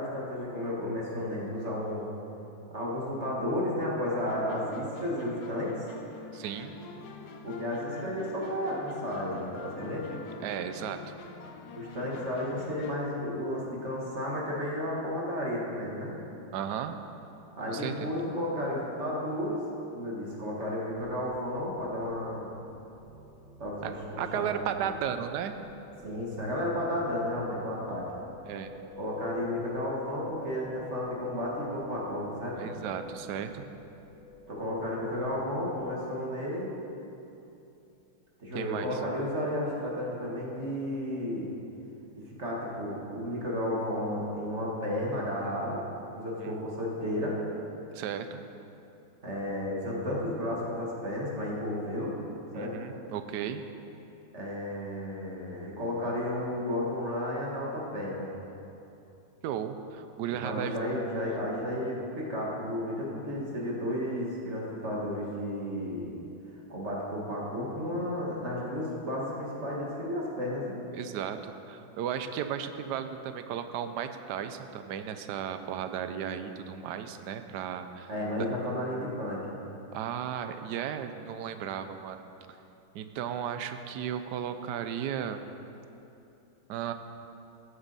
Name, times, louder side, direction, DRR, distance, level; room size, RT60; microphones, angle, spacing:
voice 1, 0.0-2.1 2.7-5.9 7.4-10.2 11.7-16.1 17.6-19.7 19.9-22.5 23.6-24.5 26.0-28.1 28.9-32.8 34.5-36.8 38.4-41.5 42.1-45.8 46.1-47.4 49.2-52.2 52.5-52.8 54.3-58.3 60.4-66.2 66.7-70.7 78.1-79.6, left 1 dB, 35° right, -4 dB, 1.8 m, -33 dB
sound 1, 4.2-13.0, left 4 dB, 65° left, 1.1 m, -45 dB
voice 2, 6.3-6.7 9.9-11.0 16.5-17.0 17.7-18.1 23.8-25.6 28.4-28.7 32.6-33.7 38.5-38.9 46.4-46.6 47.9-48.4 52.5-53.6 59.4-60.7 70.9-78.1 78.4-78.5 79.9-82.2 82.9-85.4 86.7-86.9, right 9 dB, 70° right, 9 dB, 1.0 m, -35 dB
sound 2, 20.9-35.8, left 2 dB, 15° left, 2.1 m, -47 dB
15.5 x 8.0 x 4.1 m, 2.8 s
omnidirectional pair, 2.2 m